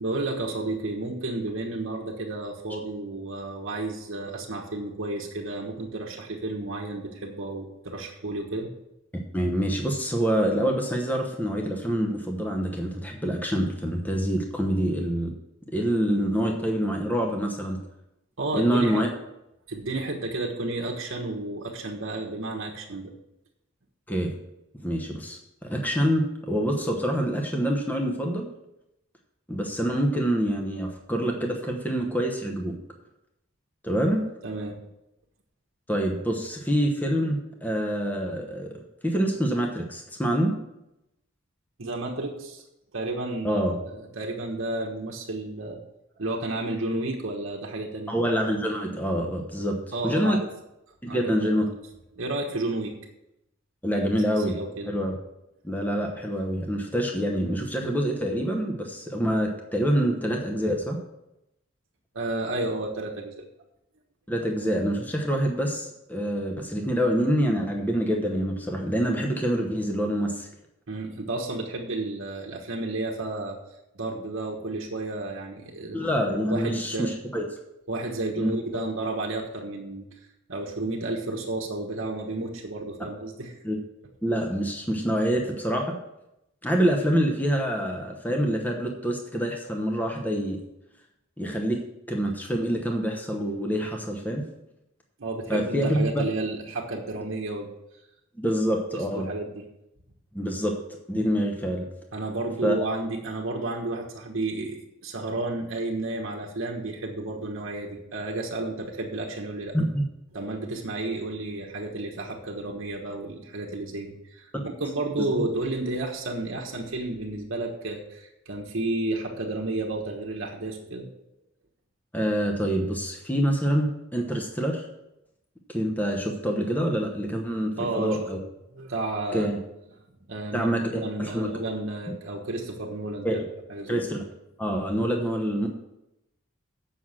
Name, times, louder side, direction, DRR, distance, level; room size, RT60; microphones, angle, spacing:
voice 1, 0.0-8.7 18.4-19.1 19.7-23.1 34.4-34.8 41.8-42.6 42.9-45.8 46.2-48.1 49.9-50.5 51.1-51.6 52.2-53.0 53.9-54.1 54.4-54.9 62.1-63.4 70.9-73.6 74.0-76.0 76.5-77.1 77.9-80.1 80.5-83.6 95.2-97.7 99.1-99.7 102.1-109.8 110.3-121.1 127.8-128.3 128.7-129.5 130.3-133.3 133.7-134.0, right 2 dB, 75° right, -1 dB, 1.2 m, -32 dB
voice 2, 9.3-15.3 15.7-17.8 18.5-19.1 24.1-24.3 24.8-28.5 29.5-32.7 33.8-34.3 35.9-38.7 39.0-40.5 43.4-43.8 48.1-49.8 50.0-50.4 51.0-51.7 53.8-54.6 54.9-55.1 55.6-61.0 64.3-70.5 75.9-77.5 78.4-78.5 83.6-83.8 84.2-85.9 86.6-90.6 91.4-94.4 95.5-96.2 98.4-99.3 100.3-100.8 101.1-101.9 102.6-102.7 109.7-110.0 114.5-114.6 115.2-115.3 122.1-124.9 125.7-128.4 129.3-129.6 130.5-131.5 133.2-133.4 133.9-134.2 134.6-135.7, equal, 10° left, 1 dB, 1.0 m, -26 dB
8.0 x 6.2 x 7.4 m, 0.88 s
head